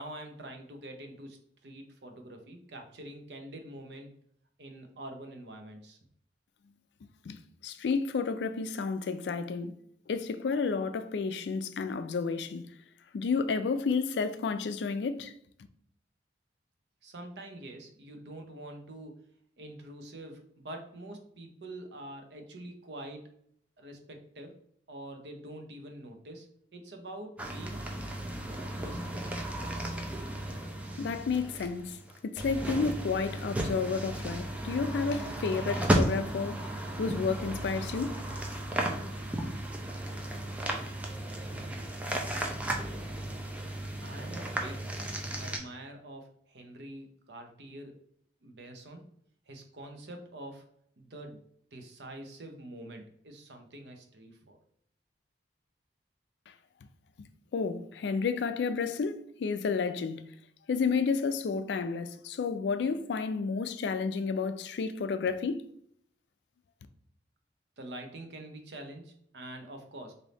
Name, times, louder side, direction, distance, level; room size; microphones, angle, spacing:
voice 1, 0.0-4.1 4.6-6.0 17.0-19.3 19.6-23.3 23.8-24.6 24.9-27.8 28.8-29.3 44.0-44.9 45.4-48.0 48.4-49.0 49.5-50.6 51.0-51.4 51.7-54.6 67.8-70.1, right 1 dB, 75° right, 0.7 m, -45 dB
voice 2, 7.3-9.7 10.1-12.6 13.1-15.3 31.0-36.6 37.0-38.2 57.2-57.3 57.5-60.2 60.7-65.6, left 5 dB, 70° left, 0.4 m, -31 dB
sound 1, 27.4-45.6, right 1 dB, 10° right, 0.4 m, -34 dB
3.3 x 2.7 x 4.0 m
head